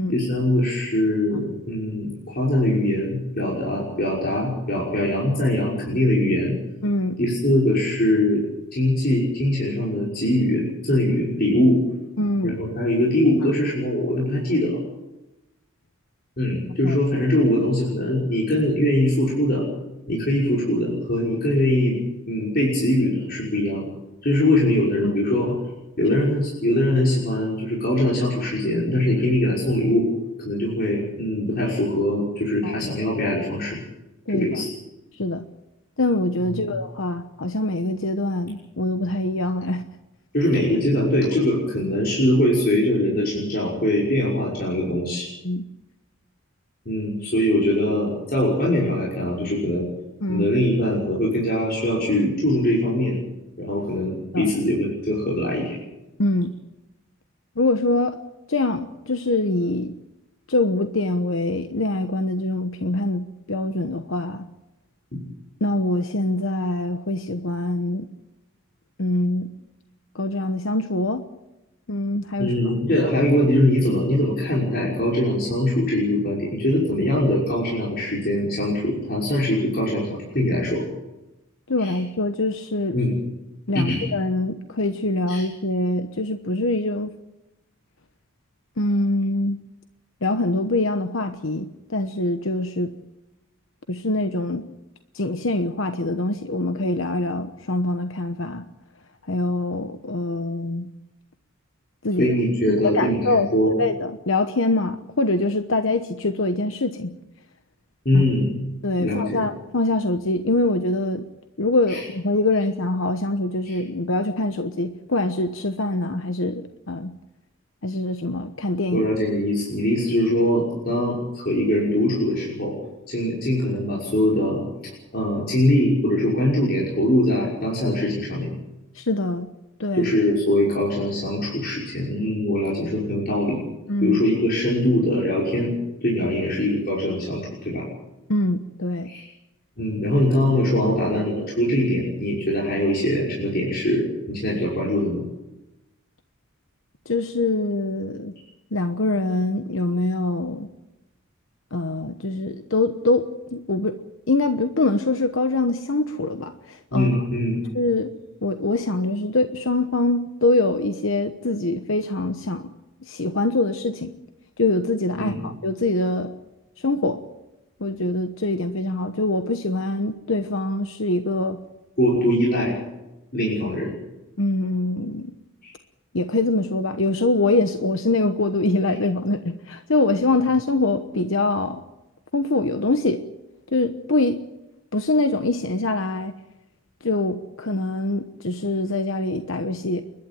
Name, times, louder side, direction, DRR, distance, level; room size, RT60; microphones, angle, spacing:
voice 1, 0.1-6.6 7.2-8.4 8.7-11.8 12.4-14.8 16.4-19.6 20.1-22.0 22.3-23.9 24.2-25.5 26.0-30.1 30.4-33.8 34.3-34.7 36.5-36.7 40.3-45.3 46.9-49.9 50.3-53.2 53.6-55.8 72.4-80.8 81.8-81.9 82.9-83.1 83.7-84.0 85.3-85.4 102.2-103.8 108.0-108.5 109.0-109.4 111.9-112.0 113.7-113.8 118.9-122.7 123.1-124.6 125.1-128.5 130.0-133.6 134.0-135.7 136.0-137.8 139.0-139.3 139.8-145.2 156.9-157.6 165.2-165.5 172.0-172.7 173.3-174.0 175.6-175.7, left 1 dB, 45° left, -5 dB, 5.9 m, -22 dB
voice 2, 6.8-7.2 12.2-12.6 16.8-17.0 25.0-25.1 32.6-32.8 34.3-34.6 35.2-35.4 36.0-39.8 45.4-45.6 50.2-50.5 54.3-54.6 56.2-56.5 57.6-58.2 58.5-59.9 60.5-64.5 65.6-68.1 69.0-69.5 70.1-71.2 71.9-72.7 81.7-83.0 83.7-87.1 88.8-89.6 90.2-92.9 93.9-94.6 95.1-98.6 99.3-100.9 102.0-102.3 102.7-103.5 103.8-107.1 108.1-108.2 108.8-111.2 111.6-117.1 117.8-119.1 128.9-129.5 129.8-130.1 133.9-134.2 138.3-139.1 147.1-148.3 148.7-150.7 151.7-153.2 153.5-153.9 154.3-157.2 157.7-158.1 158.4-162.6 163.0-164.1 164.6-166.3 166.8-167.2 167.8-171.6 174.4-175.3 176.1-181.8 182.3-183.2 183.7-184.4 184.9-186.3 187.0-190.0, left 2 dB, 70° left, 8 dB, 1.1 m, -24 dB
29.0 x 12.0 x 9.2 m, 0.97 s
head